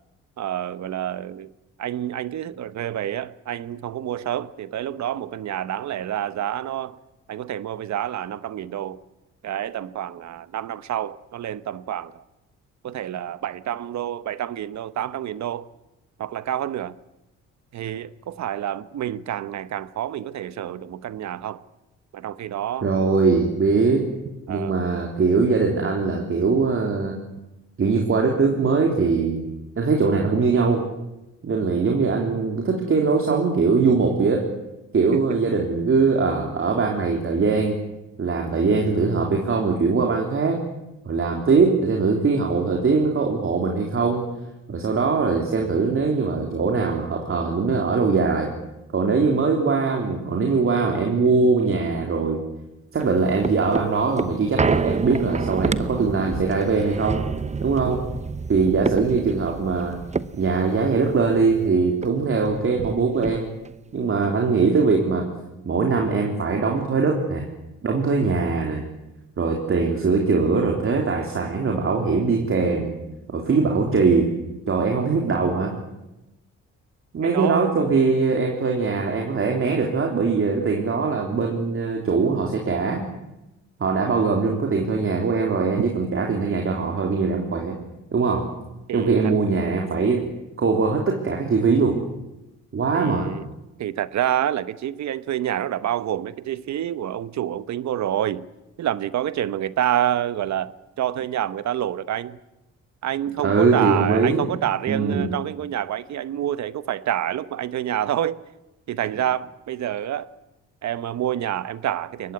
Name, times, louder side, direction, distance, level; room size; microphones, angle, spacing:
voice 1, 0.4-1.5 1.8-7.0 7.3-9.0 9.4-12.2 12.8-15.7 16.2-16.9 17.7-21.6 22.1-22.9 24.5-24.8 35.1-35.2 77.2-77.7 88.9-89.3 92.9-93.5 93.8-98.5 98.8-102.4 103.0-108.4 108.9-110.3 110.8-112.3, right 11 dB, 65° right, 1.1 m, -28 dB
voice 2, 22.8-24.1 24.5-27.2 27.8-29.4 29.7-30.8 31.4-34.5 34.9-37.8 38.2-40.6 41.0-44.3 44.7-48.5 48.9-52.4 52.9-57.2 57.6-58.0 58.5-59.9 60.3-63.5 63.9-65.3 65.6-67.5 67.8-68.8 69.4-72.9 73.3-74.3 74.7-75.7 77.1-83.0 83.8-87.7 88.1-88.5 88.9-90.2 90.6-92.0 92.7-93.3 103.4-104.4 104.9-105.3, right 4 dB, 45° right, 3.5 m, -21 dB
sound 1, 53.0-61.7 62.0-62.1 62.4-63.8 64.2-64.3, right 4 dB, 25° right, 0.8 m, -29 dB
22.5 x 19.0 x 9.6 m
cardioid pair, 90°, 30 cm